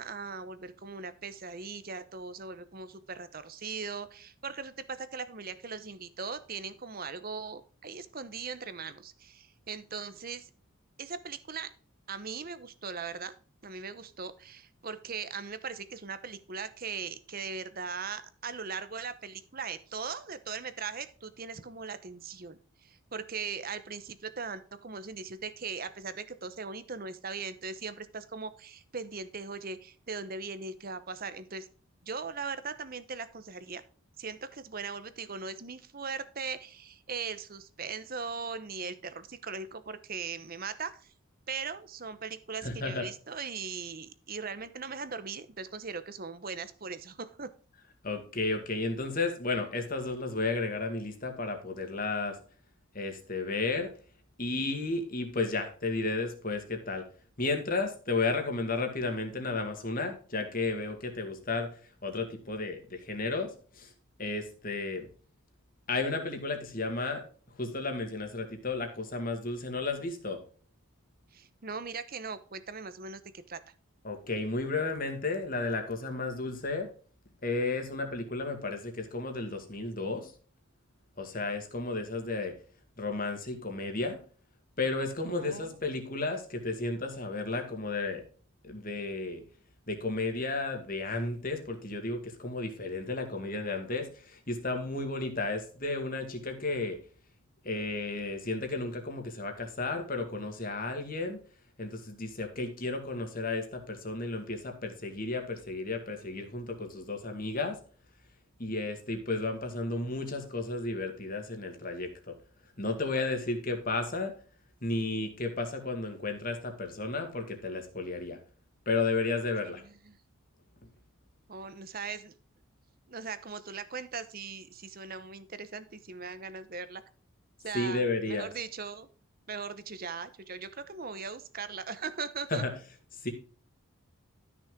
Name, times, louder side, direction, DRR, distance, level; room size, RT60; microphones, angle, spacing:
voice 1, 0.0-10.5 11.0-11.7 12.1-13.3 13.6-31.7 32.0-33.8 34.2-41.1 41.5-47.5 71.3-73.2 73.5-73.6 85.3-85.8 119.6-120.2 121.5-122.3 123.1-127.0 127.6-129.1 129.5-132.6, right 5 dB, 40° right, 13 dB, 0.9 m, -39 dB
voice 2, 42.6-43.0 48.0-52.4 52.9-53.9 54.4-57.0 57.4-61.7 62.0-63.9 64.2-65.1 65.9-67.2 67.6-70.4 74.0-76.9 77.4-80.3 81.2-82.5 83.0-84.2 84.8-88.2 88.6-89.4 89.9-97.0 97.6-101.4 101.8-107.8 108.6-112.3 112.8-114.3 114.8-118.4 118.9-119.8 127.7-128.5 132.5-132.7 133.2-133.3, left 3 dB, 40° left, 5 dB, 2.1 m, -33 dB
13.0 x 6.3 x 3.8 m, 0.40 s
head